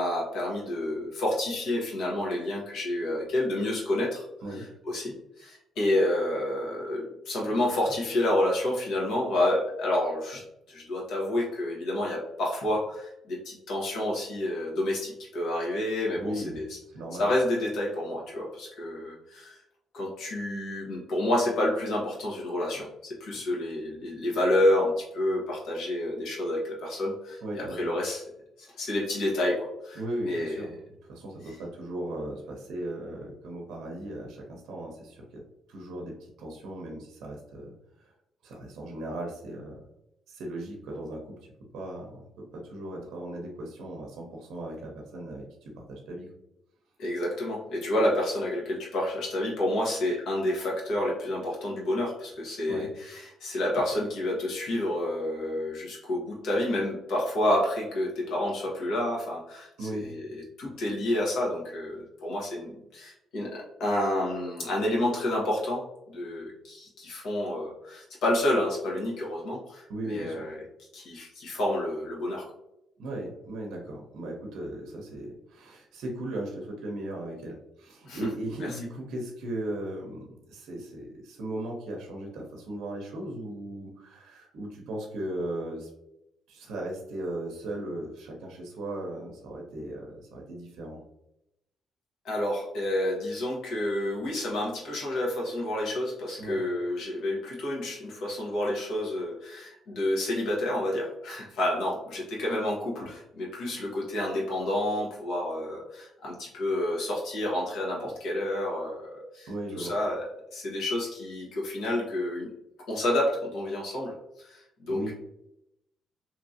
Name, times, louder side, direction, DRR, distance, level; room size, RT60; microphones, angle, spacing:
voice 1, 0.0-4.2 4.5-10.4 10.7-16.8 17.2-19.6 19.9-22.9 23.2-28.2 28.6-30.6 47.0-65.8 66.1-70.6 70.9-72.4 78.1-78.2 78.6-78.7 92.2-109.5 109.8-110.2 110.5-112.5 112.9-115.1, left 1 dB, 80° left, -3 dB, 1.0 m, -29 dB
voice 2, 16.1-17.3 27.4-27.9 30.0-35.4 35.7-37.7 38.0-38.1 38.4-39.8 40.3-41.4 41.7-46.3 52.7-52.9 59.8-60.1 69.9-70.5 73.0-85.9 86.5-91.0 96.4-96.6 109.5-109.9 114.9-115.1, right 1 dB, 80° right, 0 dB, 0.6 m, -37 dB
2.8 x 2.5 x 2.6 m, 0.85 s
cardioid pair, 90°, 0 cm